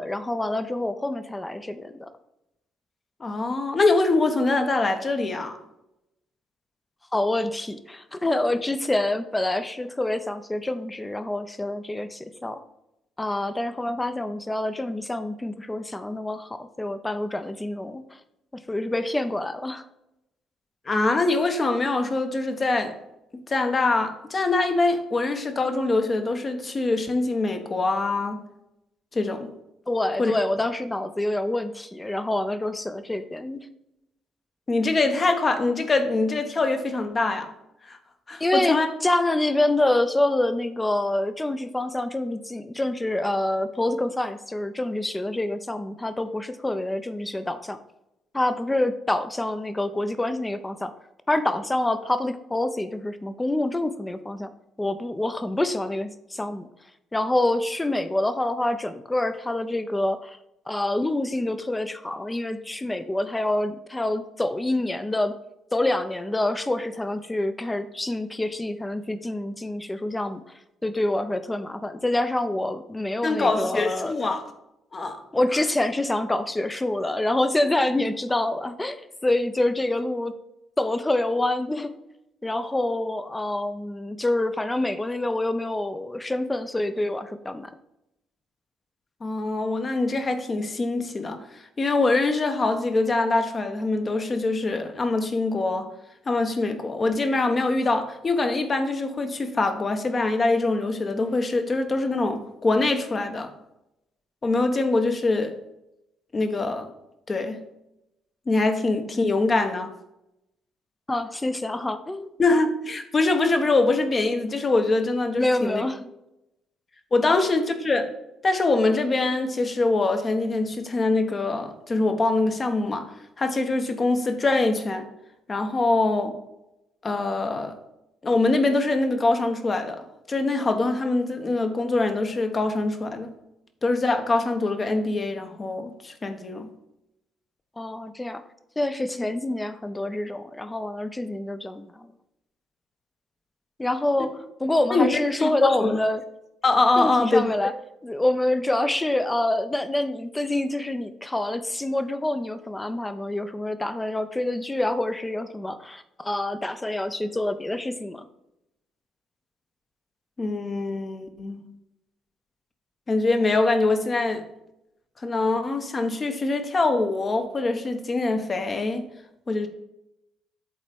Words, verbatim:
然后完了之后我后面才来这边的。哦，那你为什么会从加拿大来这里啊？好问题，我之前本来是特别想学政治，然后我学了这个学校啊、呃但是后面发现我们学校的政治项目并不是我想的那么好，所以我半路转了金融，我属于是被骗过来了。啊，那你为什么没有说就是在加拿大？加拿大一般我认识高中留学的都是去申请美国啊这种，对或者对，我当时脑子有点问题，然后完了之后选了这边。你这个也太快，你这个你这个跳跃非常大呀！因为我从来加拿大那边的所有的那个政治方向、政治经、政治呃 political science，就是政治学的这个项目，它都不是特别的政治学导向，它不是导向那个国际关系那个方向，它是导向了 public policy，就是什么公共政策那个方向。我不，我很不喜欢那个项目。然后去美国的话的话，整个它的这个呃路径就特别长，因为去美国它要它要走一年的。走两年的硕士才能去开始进 PhD， 才能去进进学术项目，所以对于我来说也特别麻烦。再加上我没有那个搞学术啊啊！我之前是想搞学术的，然后现在你也知道了，所以就是这个路走的特别弯。然后嗯，就是反正美国那边我又没有身份，所以对于我来说比较难。哦，我那你这还挺新奇的，因为我认识好几个加拿大出来的，他们都是就是要么去英国，要么去美国。我基本上没有遇到，因为我感觉一般就是会去法国、西班牙、意大利这种留学的，都会是就是都是那种国内出来的，我没有见过就是那个对，你还挺挺勇敢的。好，谢谢哈。不是不是不是，我不是贬义词，就是我觉得真的就没有没有，是挺那个。我当时就是，但是我们这边其实我前几天去参加那个，就是我报那个项目嘛，他其实就是去公司转一圈，然后呃，我们那边都是那个高商出来的，就是那好多他们的那个工作人员都是高商出来的，都是在高商读了个 M B A，然后去干金融。哦，这样，确实前几年很多这种，然后完了这几年就比较难了。然后，不过我们还那你在是说回到我们的哦哦哦正题哦，对对对。上面来，我们主要是呃，那那你最近就是你考完了期末之后，你有什么安排吗？有什么打算要追的剧啊，或者是有什么呃打算要去做的别的事情吗？嗯，感觉没有，感觉我现在可能想去学学跳舞，或者是减减肥，或者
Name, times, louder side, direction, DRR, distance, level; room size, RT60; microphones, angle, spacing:
voice 1, 0.0-2.1 7.1-12.6 13.2-18.2 18.7-19.9 29.9-33.7 38.4-47.8 48.3-50.9 51.3-54.5 54.8-56.7 57.1-60.4 60.7-65.3 65.7-70.4 70.8-74.1 75.3-80.3 80.8-81.9 82.4-87.7 111.1-112.3 115.4-116.1 137.8-138.4 138.8-142.1 143.8-146.2 147.0-147.7 148.0-158.3, left 1 dB, 15° left, 10 dB, 0.8 m, -26 dB
voice 2, 3.2-5.5 20.9-22.9 23.5-28.4 29.1-29.5 30.2-30.3 34.7-37.5 37.9-38.0 38.3-38.9 73.2-74.4 74.9-75.2 89.2-95.9 96.3-103.5 104.4-105.5 106.3-106.9 107.3-107.6 108.5-109.9 112.4-115.8 117.1-118.1 118.4-123.0 123.4-125.1 125.5-126.4 127.0-127.7 128.2-133.3 133.8-136.7 139.2-139.3 144.9-145.1 145.4-146.0 146.6-147.4 160.4-161.7 163.1-164.4 165.2-169.1 169.5-169.7, left 3 dB, 35° left, 6 dB, 1.2 m, -24 dB
7.4 x 4.2 x 5.3 m, 0.87 s
hypercardioid pair, 50°, 0 cm